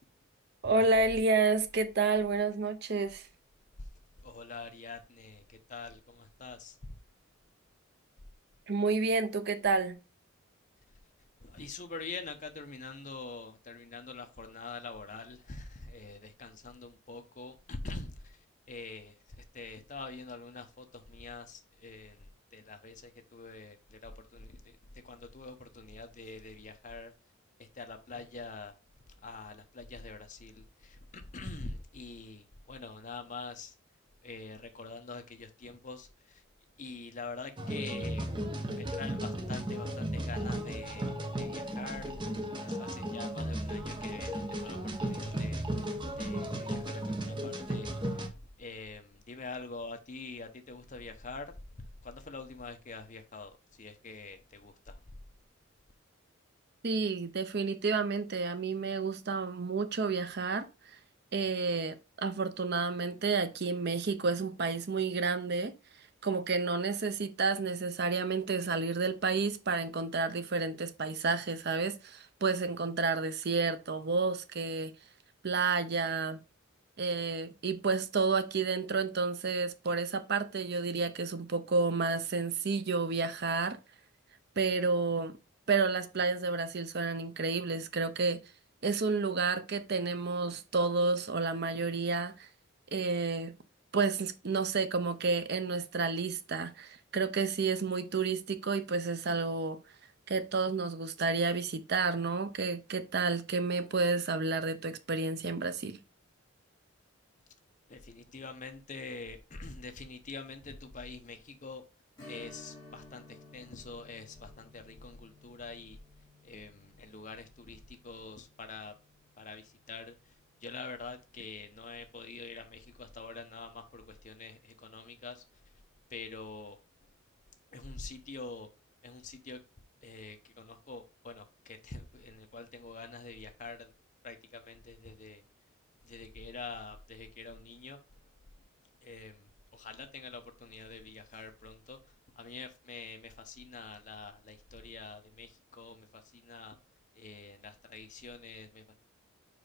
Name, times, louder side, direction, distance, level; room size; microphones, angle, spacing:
voice 1, 0.6-3.2 8.7-10.0 56.8-60.7 61.3-65.7 66.2-74.9 75.4-76.4 77.0-83.8 84.6-85.3 85.7-88.4 88.8-92.5 92.9-93.6 93.9-99.8 100.3-106.0, right 4 dB, 50° right, 0.7 m, -30 dB
voice 2, 4.2-7.0 11.4-27.1 27.6-28.7 29.2-33.7 34.2-36.4 36.8-38.2 38.8-42.1 42.5-45.9 46.1-47.9 48.1-48.3 48.6-55.0 107.9-111.8 112.3-116.0 116.4-118.9 119.4-120.3 120.6-125.4 126.1-126.8 127.7-128.7 129.0-129.6 130.0-133.9 134.2-135.4 136.0-138.0 139.0-142.0 142.4-146.8 147.1-148.9, left 3 dB, 35° left, 0.9 m, -45 dB
sound 1, 37.6-48.3, right 1 dB, 25° right, 1.0 m, -35 dB
Strum, 112.2-121.4 121.7-121.8 124.3-124.5 124.9-125.0, left 2 dB, 20° left, 2.7 m, -56 dB
5.0 x 4.8 x 5.1 m
head